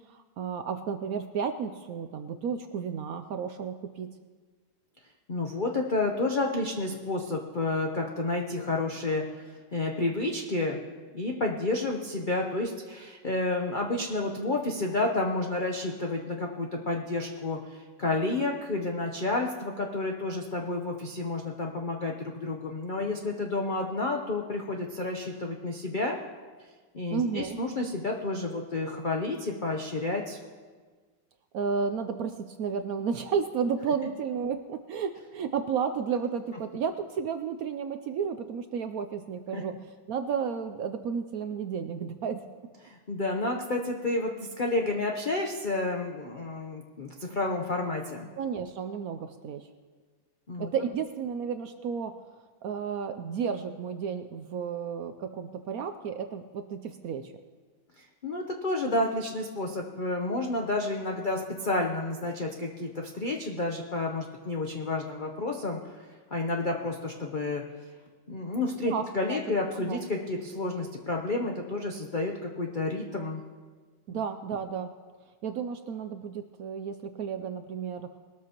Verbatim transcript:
А, а в например, в пятницу там бутылочку вина хорошего купить. Ну вот, это тоже отличный способ, э, как-то найти хорошие, э, привычки и поддерживать себя. То есть, э, обычно вот в офисе, да, там можно рассчитывать на какую-то поддержку коллег или начальства, которые тоже с тобой в офисе, можно там помогать друг другу. Ну, а если ты дома одна, то приходится рассчитывать на себя. И здесь Мгм. нужно себя тоже вот и хвалить, и поощрять. Э, надо просить, наверное, у начальства дополнительную оплату для вот этой вот. Я тут себя внутренне мотивирую, потому что я в офис не хожу. Надо, э, дополнительно мне денег дать. Да, ну, а, кстати, ты вот с коллегами общаешься, м, в цифровом формате? Конечно, у меня много встреч. Вот. Это единственное, наверное, что, э, держит мой день в каком-то порядке- это вот эти встречи. Ну, это тоже, да, отличный способ. Э, можно даже иногда специально назначать какие-то встречи, даже по, может быть, не очень важным вопросам, а иногда просто чтобы, м, ну, Да, встретить коллег и кстати, ты обсудить права. какие-то сложности, проблемы. Это тоже создаёт какой-то ритм. Да, да, да. Я думаю, что надо будет, э, если коллега, например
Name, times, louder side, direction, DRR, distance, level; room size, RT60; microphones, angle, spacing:
voice 1, 0.1-4.1 27.1-27.6 31.5-39.7 40.1-42.4 48.4-49.7 50.6-52.2 52.6-57.3 68.9-69.0 69.3-69.4 69.7-70.0 74.1-74.9 75.4-78.1, right 6 dB, 80° right, 8 dB, 0.8 m, -32 dB
voice 2, 5.3-10.8 11.1-26.2 26.9-30.4 39.5-39.6 42.8-44.3 44.6-48.3 50.5-50.7 58.0-67.6 68.3-73.4 74.1-74.2, left 2 dB, 55° left, 1 dB, 0.5 m, -30 dB
21.5 x 13.0 x 3.0 m, 1.5 s
omnidirectional pair, 2.2 m